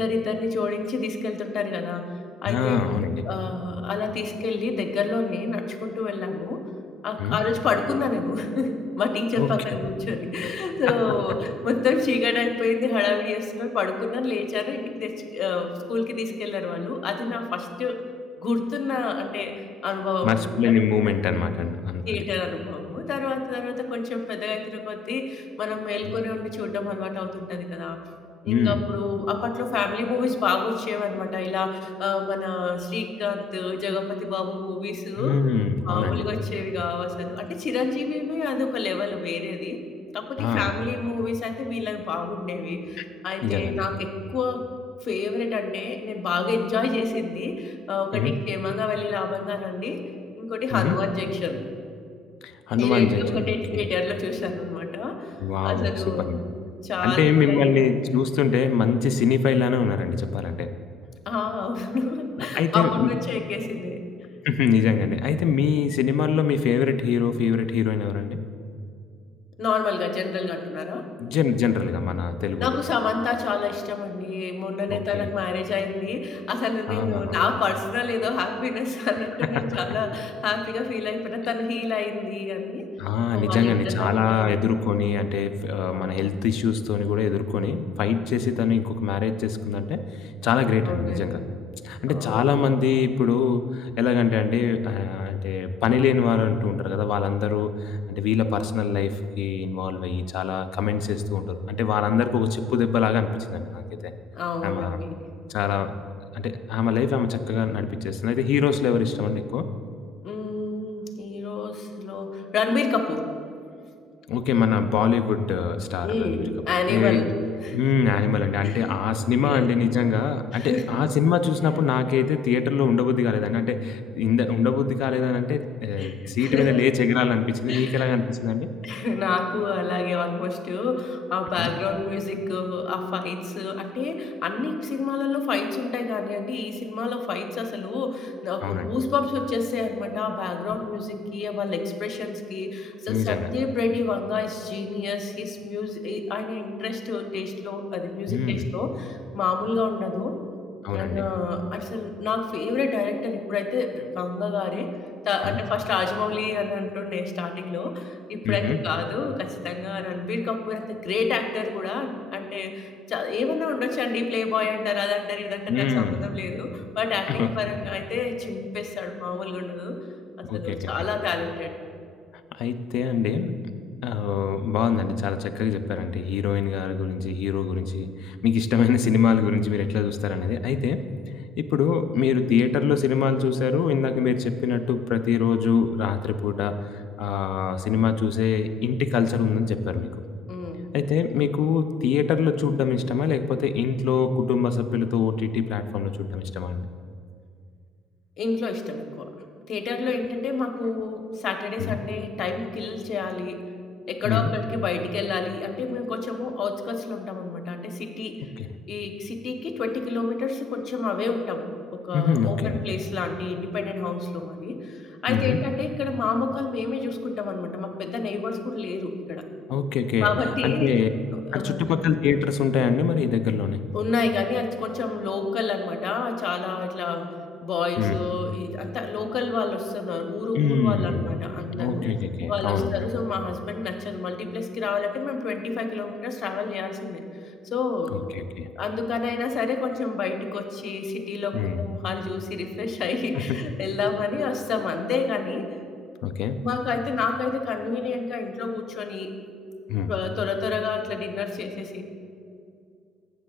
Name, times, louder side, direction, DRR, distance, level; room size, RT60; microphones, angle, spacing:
voice 1, 0.0-2.1 2.4-2.9 3.2-6.6 7.0-18.0 18.4-20.9 22.0-28.0 28.4-35.4 35.8-39.8 40.1-44.6 45.0-50.0 50.4-51.6 52.8-55.4 55.6-56.5 56.8-57.7 61.3-64.0 69.6-71.1 72.6-82.9 83.3-84.6 85.9-86.3 90.8-91.4 92.1-92.7 104.3-105.1 110.2-113.3 116.0-117.3 117.6-117.8 118.6-118.9 119.4-119.7 120.5-120.9 126.0-126.8 127.7-128.1 128.8-150.4 150.9-154.9 155.2-170.0 170.4-171.7 190.5-191.1 198.4-199.3 199.7-203.6 204.1-208.4 208.9-219.4 220.2-220.9 221.5-221.9 223.9-227.4 227.6-232.1 232.5-238.2 238.8-245.7 246.6-249.3 250.1-252.0, left 5 dB, 55° left, 5 dB, 0.8 m, -28 dB
voice 2, 2.5-3.2 7.2-7.4 9.4-9.5 20.2-22.2 26.0-26.2 28.5-28.8 35.2-36.3 40.4-40.7 43.0-43.1 43.4-43.8 48.1-48.3 50.7-51.0 52.4-53.8 55.4-56.4 57.0-60.7 62.5-63.1 64.4-68.4 71.2-72.8 74.9-75.3 76.9-77.4 79.5-79.6 83.0-91.4 91.8-104.1 104.6-105.0 105.5-105.9 106.3-109.7 114.3-116.5 116.9-117.3 117.7-128.7 131.6-131.7 138.6-138.9 143.1-143.5 148.3-148.7 150.8-151.2 155.4-155.6 158.4-158.8 165.7-166.2 167.3-167.5 170.5-170.9 172.5-173.7 174.0-181.1 181.6-190.1 190.9-196.9 201.8-202.0 204.2-204.5 208.6-208.7 212.1-212.8 215.3-215.6 219.7-220.3 220.6-221.1 221.5-223.9 228.0-228.2 230.6-231.2 231.8-233.0 238.1-238.7 241.5-241.9 243.3-243.6 246.2-246.6 249.9-250.1, left 7 dB, 80° left, 10 dB, 0.4 m, -24 dB
14.0 x 8.1 x 2.3 m, 2.2 s
cardioid pair, 120°, 0 cm